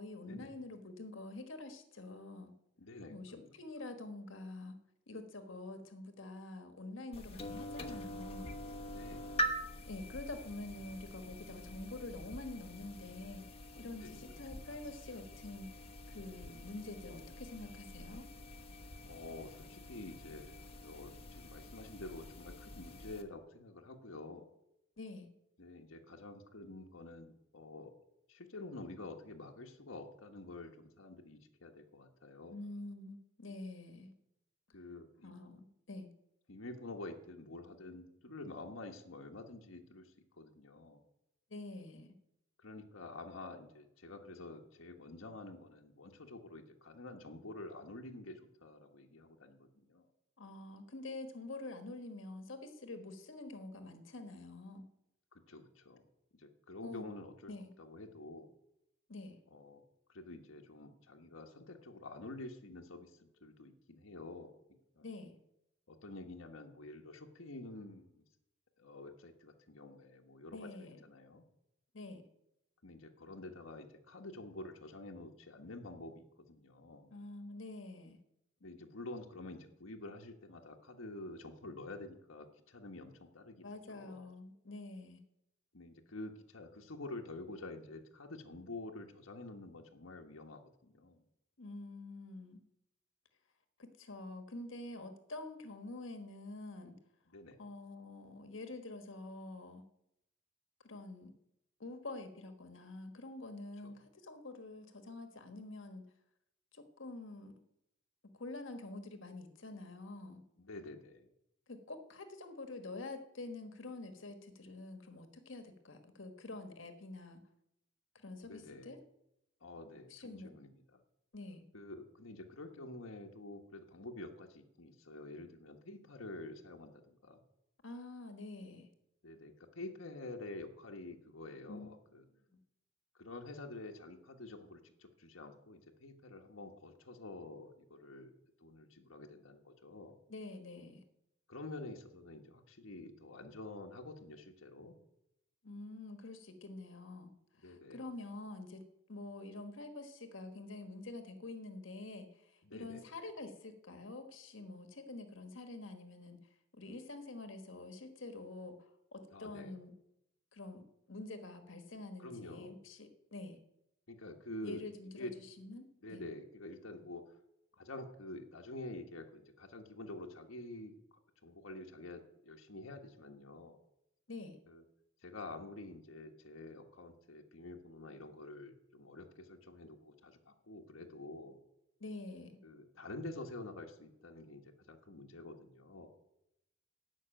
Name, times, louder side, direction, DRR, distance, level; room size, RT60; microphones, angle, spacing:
voice 1, 0.0-2.5 3.1-4.7 5.1-8.5 9.9-15.7 16.1-18.3 25.0-25.3 32.5-34.1 35.2-36.1 41.5-42.1 50.4-54.8 56.8-57.1 57.5-57.7 59.1-59.4 65.0-65.4 70.5-71.0 71.9-72.2 77.1-78.2 83.6-85.2 91.6-92.6 93.8-97.0 97.6-99.8 100.8-101.3 101.8-106.0 106.7-107.6 108.3-110.4 111.7-117.4 118.2-119.0 120.1-120.5 121.3-121.7 127.8-128.9 131.7-131.9 140.3-141.0 145.6-147.3 147.6-148.8 149.1-156.4 156.7-159.9 160.5-163.6 164.6-165.3 165.6-166.2 174.3-174.6 182.0-182.6, left 2 dB, 70° left, 7 dB, 1.4 m, -47 dB
voice 2, 2.8-3.5 8.9-9.3 14.0-14.2 14.5-14.6 19.0-24.5 25.6-27.9 28.3-32.6 34.7-35.3 36.5-41.0 42.6-50.0 55.3-56.0 56.3-57.5 57.8-58.5 59.5-59.8 60.1-64.5 64.9-65.0 65.9-68.2 68.8-71.4 72.8-77.1 78.6-84.2 85.7-91.2 97.3-97.6 103.8-104.0 110.6-111.3 118.4-119.0 119.6-121.0 121.7-127.4 129.2-132.2 133.2-138.3 138.6-140.1 141.5-144.9 147.6-148.0 152.6-153.0 159.3-159.7 162.2-162.7 164.1-164.8 165.1-165.3 166.0-167.2 167.8-170.9 171.4-173.8 174.7-174.8 175.2-181.6 182.6-184.6 184.9-186.1, left 2 dB, 90° left, 2 dB, 1.3 m, -48 dB
sound 1, 7.1-23.2, equal, 30° left, 1.1 m, -45 dB
14.5 x 5.9 x 9.0 m, 0.84 s
head